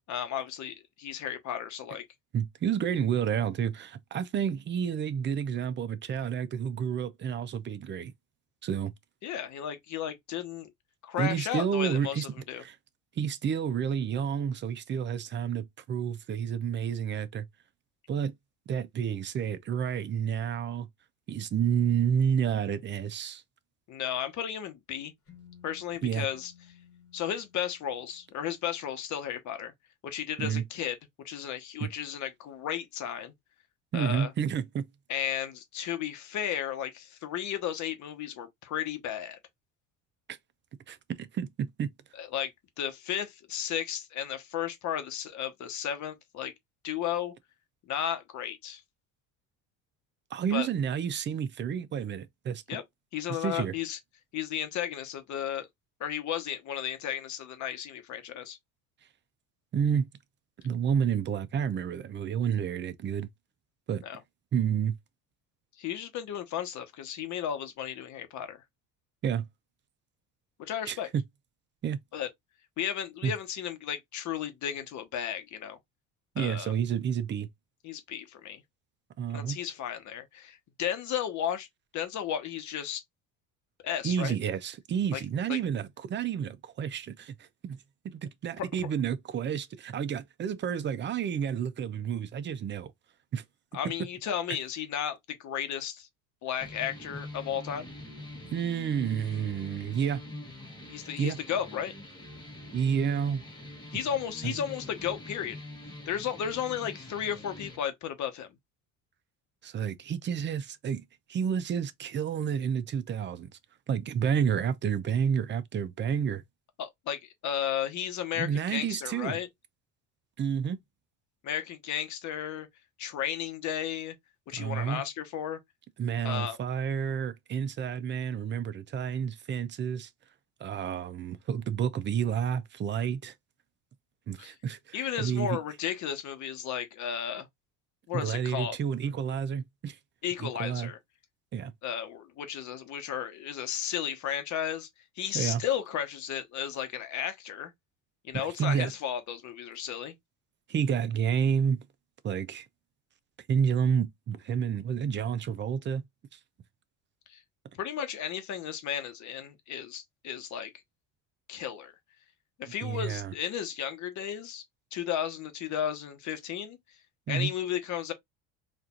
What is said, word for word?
Um, obviously he's Harry Potter, so like, He was great in Weird Al too. I think he is a good example of a child actor who grew up and also being great. So, yeah, he like he like didn't and he's crash out the way that still most he's of them do. he's still really young, so he still has time to prove that he's an amazing actor. But that being said, right now he's not an S. No, I'm putting him in B personally Yeah. because so his best roles or his best role is still Harry Potter, which he did as a hmm kid, which isn't a which isn't a great sign. Uh, hmm and to be fair, like three of those eight movies were pretty bad. Like the fifth, sixth, and the first part of the s- of the seventh, like duo, not great. Oh, he was But in Now You See Me three? Wait a minute. That's yep, he's that's this a year. he's he's the antagonist of the or he was the one of the antagonists of the Now You See Me franchise. Mm, The Woman in Black. I remember that movie. It wasn't very that good. But No, mm, he's just been doing fun stuff because he made all of his money doing Harry Potter, yeah. which I respect. Yeah. But we haven't we haven't seen him like truly dig into a bag, you know. Yeah, so Uh, he's a he's a B. he's B for me. That's Uh-huh. he's fine there. Denzel Wash Denzel Wash he's just S, right? Easy S. Easy. Like Not like even a not even a question. pr Not pr even a question. I got this person's like, I ain't gotta look up his movies. I just know. I mean, you tell me, is he not the greatest black actor of all time? Mm, yeah, He's the he's yeah, the GOAT, right? yeah. He's almost he's almost the GOAT, period. There's there's only like three or four people I'd put above him. It's like he just has like he was just killing it in the two thousands. Like banger after banger after banger. Uh, like uh he's American nineties Gangster, too. right? Mm-hmm. American Gangster, Training Day, which he won an Uh-huh. Oscar for. Man on Uh Fire, Inside Man, Remember the Titans, Fences, um, The Book of Eli, Flight. Even I his mean, more he, ridiculous movies like uh what is it Gladiator called? two and Equalizer. Equalizer. Equalizer, Yeah. uh, which is a, which are is a silly franchise. He Yeah. still crushes it as like an actor. You know, it's He not got his fault those movies are silly. he got game, like Pendulum, him and was it John Travolta? Pretty much anything this man is in is is like killer. If he was Yeah. in his younger days, two thousand to two thousand fifteen, any hmm movie that comes out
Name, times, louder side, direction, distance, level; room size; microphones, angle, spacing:
voice 1, 0.1-2.0 9.2-10.7 11.0-12.6 23.9-25.1 25.6-26.5 27.1-29.7 30.0-31.0 31.2-33.3 33.9-34.3 35.1-39.4 42.1-42.5 42.8-46.5 46.8-47.3 47.9-48.8 50.5-50.7 52.7-52.8 53.1-54.0 54.3-55.7 56.0-58.6 64.0-64.2 65.8-68.6 70.6-71.1 72.1-72.3 72.8-75.8 76.4-76.7 77.8-78.6 79.3-81.7 81.9-83.0 83.8-84.4 85.1-85.2 85.5-85.6 88.6-88.9 93.7-96.1 96.4-97.9 100.9-101.9 103.9-105.6 106.1-108.5 116.8-119.5 121.4-122.7 123.0-124.1 124.5-125.6 126.2-126.6 134.4-134.5 134.9-137.5 138.1-138.8 140.2-141.0 141.8-144.9 145.2-147.7 148.2-150.1 157.3-157.4 157.7-160.7 161.5-161.9 162.6-164.6 164.9-166.8 167.3-168.1, left 9 dB, 55° left, 1.0 m, -34 dB
voice 2, 2.3-8.1 8.6-8.9 11.2-12.3 12.6-12.7 13.2-17.5 18.1-18.3 18.7-20.9 21.3-23.4 26.0-26.3 30.4-30.6 31.8-31.9 33.9-34.9 40.3-40.4 40.9-41.9 50.3-52.8 53.3-53.7 59.7-60.1 60.6-63.3 63.9-64.0 64.5-64.9 69.2-69.5 70.9-71.2 71.8-72.0 73.2-73.3 76.4-77.5 79.2-79.6 84.0-92.9 93.3-93.4 98.5-100.2 101.2-101.4 102.7-103.4 104.4-104.5 109.6-111.0 111.3-113.5 113.9-116.4 118.4-119.4 120.4-120.8 124.5-125.0 126.0-130.1 130.6-133.3 134.3-135.6 138.1-140.0 140.4-140.9 141.5-141.7 145.3-145.6 148.3-148.9 150.7-151.8 152.2-152.7 153.5-156.0 156.3-156.4 162.8-163.3 167.3-167.5, right 8 dB, 30° right, 0.5 m, -30 dB
sound 1, 25.3-29.1, left 8 dB, 40° left, 1.2 m, -57 dB
sound 2, 96.6-107.8, left 1 dB, 10° left, 1.2 m, -45 dB
4.2 x 2.6 x 2.4 m
cardioid pair, 110°, 36 cm